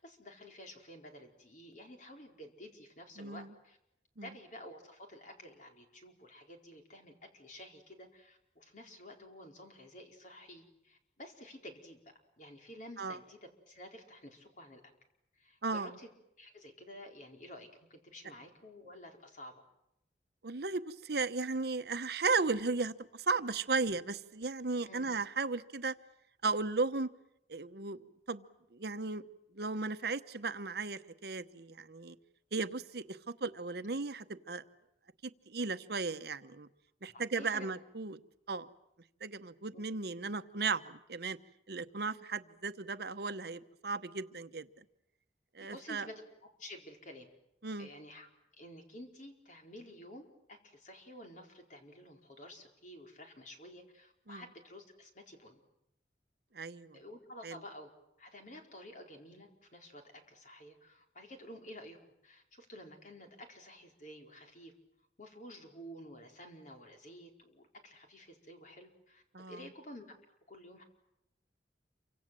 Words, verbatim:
بس تدخّلي فيها شوفان بدل الدقيق، يعني تحاولي تجدّدي في نفس الوقت. إمم، إمم. تابعي بقى وصفات الأكل اللي على اليوتيوب والحاجات دي اللي بتعمل أكل شهي كده، وفي نفس الوقت هو نظام غذائي صحّي، بس في تجديد بقى، يعني في لمسة آه. جديدة بحيث إنها تفتح نفسكم عن الأكل. آه. جرّبتِ تعملي حاجة زي كده؟ يعني إيه رأيِك، ممكن تمشي أ معاكم والّا هتبقى صعبة؟ والله بُصّي، يعني هاحاول، هي هتبقى صعبة شوية، بس يعني إمم. أنا هاحاول كده أقول لهم آآ و طَب يعني لو ما نفعتش بقى معايا الحكاية دي، يعني هي بُصّي الخطوة الأولانية هتبقى أكيد تقيلة شوية يعني، آه، محتاجة في بقى حاجات مجهود، آه، محتاجة مجهود إمم. منّي إن أنا أقنعهم كمان، الإقناع في حد ذاته ده بقى هو اللي هيبقى صعب جدًا، جدًا. آآ ف بُصّي، أنتِ ما تقنعيهمش بالكلام، إمم، يعني حاولي إنِّك أنتِ تعملي يوم أكل صحّي، ولنفرض تعملي لهم خضار sauté وفراخ مشوية إمم، وحبّة رُز بسمتي بُني. أيوه، وسلطة حلو. بقى و هتعمليها بطريقة جميلة وفي نفس الوقت أكل صحية، وبعد كده تقول لهم إيه رأيكم، شُفتوا لمّا كَلنا ده أكل صحّي إزاي وخفيف وما فيهوش دهون ولا سمنة ولا زيت والأكل خفيف إزاي وحلو، طَب إيه آه. رأيكم بقى أمّا أعمل لكم كل يوم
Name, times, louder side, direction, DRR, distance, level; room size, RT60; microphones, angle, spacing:
voice 1, 0.0-3.8 4.2-12.0 12.4-14.8 15.3-16.1 16.4-19.6 24.9-25.1 37.1-37.7 39.7-39.8 45.6-46.2 46.6-47.3 47.8-48.3 48.6-55.6 56.9-57.9 58.2-62.0 62.2-64.7 65.2-70.1 70.5-70.8, left 1 dB, 45° left, 3 dB, 4.4 m, -51 dB
voice 2, 3.2-3.5 4.2-4.3 13.0-13.2 15.6-15.9 20.4-26.0 26.4-27.1 27.5-28.0 28.3-29.2 29.5-32.2 32.5-34.6 35.2-36.7 37.0-38.2 38.5-38.7 39.2-41.4 41.7-44.7 45.5-46.1 47.6-47.9 54.3-54.4 56.5-57.0 57.4-57.6 69.3-69.7, right 4 dB, 65° right, 11 dB, 1.0 m, -35 dB
28.0 x 25.0 x 7.6 m, 0.82 s
head